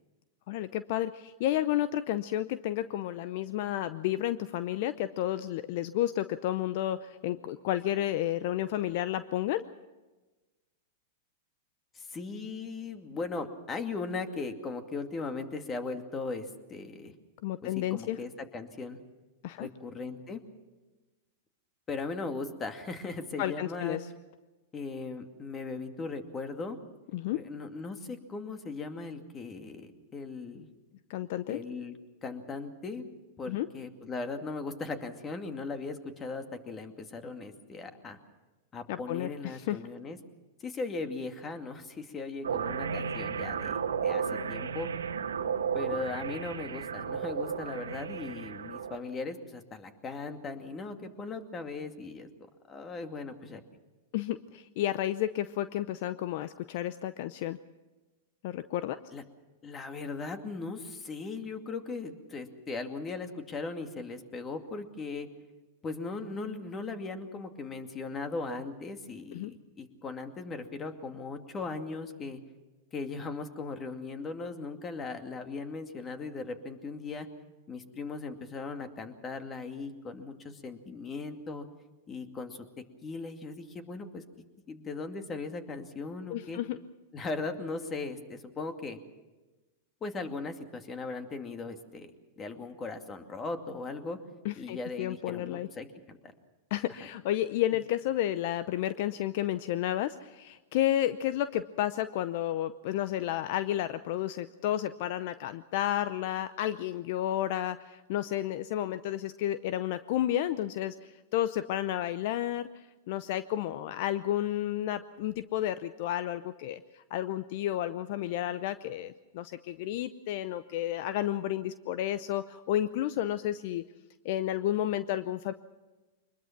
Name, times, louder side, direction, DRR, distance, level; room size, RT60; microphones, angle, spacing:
voice 1, 0.5-9.6 17.4-18.2 19.4-19.7 23.4-24.0 27.1-27.4 31.1-31.6 33.5-33.7 38.9-39.8 54.1-57.6 58.4-59.0 69.3-69.5 86.3-86.8 94.4-95.7 96.7-123.8 124.2-125.5, left 13 dB, 60° left, 14 dB, 0.7 m, -31 dB
voice 2, 11.9-17.1 17.6-19.0 19.6-20.4 21.9-24.0 24.7-26.8 27.3-30.7 31.5-32.0 32.2-33.0 33.4-38.2 38.7-40.2 40.6-44.9 45.7-52.3 52.7-53.6 59.1-59.2 59.6-65.3 65.8-72.4 72.9-77.3 77.7-81.7 82.1-84.2 84.7-86.6 87.1-89.0 90.0-92.1 92.4-94.2 94.6-96.2 96.9-97.0, left 3 dB, 25° left, 7 dB, 2.4 m, -38 dB
sound 1, 42.4-49.0, right 6 dB, 90° right, 1.4 m, -33 dB
24.5 x 21.0 x 6.0 m, 1.2 s
hypercardioid pair, 110°, 0 cm